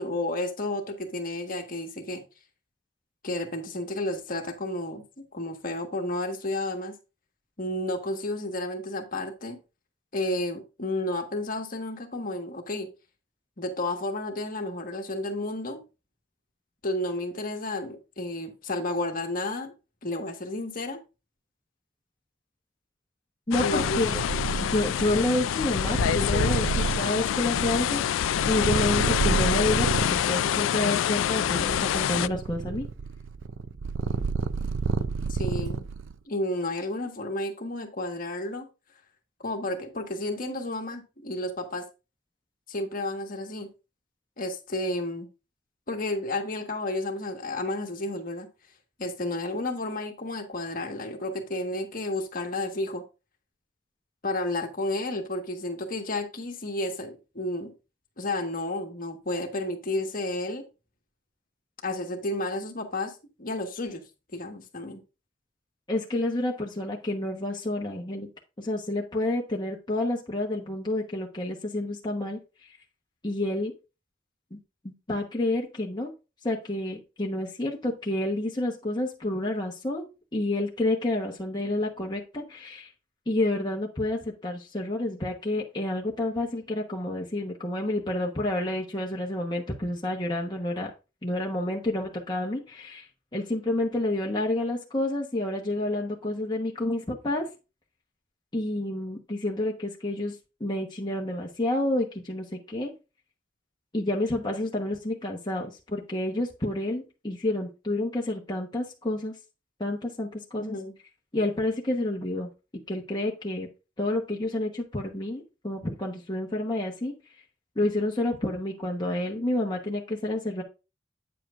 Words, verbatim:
o esto otro que tiene ella, que dice que, que de repente siente que los trata como, como feo por no haber estudiado además. No consigo sinceramente esa parte. Eh, ¿no ha pensado usted nunca como en, ok, de todas formas no tienen la mejor relación del mundo, entonces no me interesa eh, salvaguardar nada, le voy a ser sincera? No, porque yo, yo le he dicho a mi mamá que yo le he dicho cada vez que le hace algo y ella me dice que yo le diga porque yo siempre doy cuenta de que ella está contando las cosas a mí. Sí, y no hay alguna forma ahí como de cuadrarlo, como porque, porque sí entiendo a su mamá y los papás siempre van a ser así, este, porque al fin y al cabo ellos aman a, aman a sus hijos, ¿verdad? Este, no hay alguna forma ahí como de cuadrarla, yo creo que tiene que buscarla de fijo para hablar con él, porque siento que Jackie sí es, mm, o sea, no, no puede permitirse él hacer sentir mal a sus papás y a los suyos, digamos, también. Es que él es una persona que no razona, Angélica. O sea, usted le puede tener todas las pruebas del mundo de que lo que él está haciendo está mal y él va a creer que no. O sea, que, que no es cierto, que él hizo las cosas por una razón y él cree que la razón de él es la correcta y de verdad no puede aceptar sus errores. Vea que en algo tan fácil que era como decirme, como Emily, perdón por haberle dicho eso en ese momento, que yo estaba llorando, no era, no era el momento y no me tocaba a mí. Él simplemente le dio larga a las cosas y ahora llega hablando cosas de mí con mis papás y diciéndole que es que ellos me chinearon demasiado y que yo no sé qué. Y ya mis papás eso también los tiene cansados porque ellos por él hicieron, tuvieron que hacer tantas cosas, tantas, tantas cosas Ujú. y a él parece que se le olvidó y que él cree que todo lo que ellos han hecho por mí, como por cuando estuve enferma y así, lo hicieron solo por mí, cuando a él, mi mamá tenía que estar encerrada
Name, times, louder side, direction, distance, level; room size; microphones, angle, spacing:
voice 1, 0.0-2.2 3.2-6.9 7.6-9.6 10.1-12.9 13.6-15.8 16.8-19.7 20.0-21.0 23.6-24.1 35.3-35.8 36.3-38.7 39.4-41.8 42.7-43.7 44.4-45.3 45.9-48.5 49.0-53.0 54.2-57.7 58.2-60.6 61.8-64.0 64.3-65.0 110.5-110.9, left 1 dB, 45° left, 1.4 m, -31 dB
sound 1, 23.5-32.3, left 10 dB, 90° left, 0.3 m, -26 dB
voice 2, 23.5-24.2 24.6-28.0 28.5-32.9 65.9-68.3 68.6-72.8 73.2-73.7 74.5-74.6 74.8-76.1 76.4-82.9 83.3-90.9 91.2-97.5 98.5-102.9 103.9-109.4 109.8-110.8 111.3-112.5 112.9-113.7 114.0-117.1 117.8-120.6, left 1 dB, 25° left, 1.1 m, -29 dB
Purr, 23.7-30.2 30.9-36.1, right 5 dB, 80° right, 0.5 m, -30 dB
8.9 x 7.5 x 2.5 m
head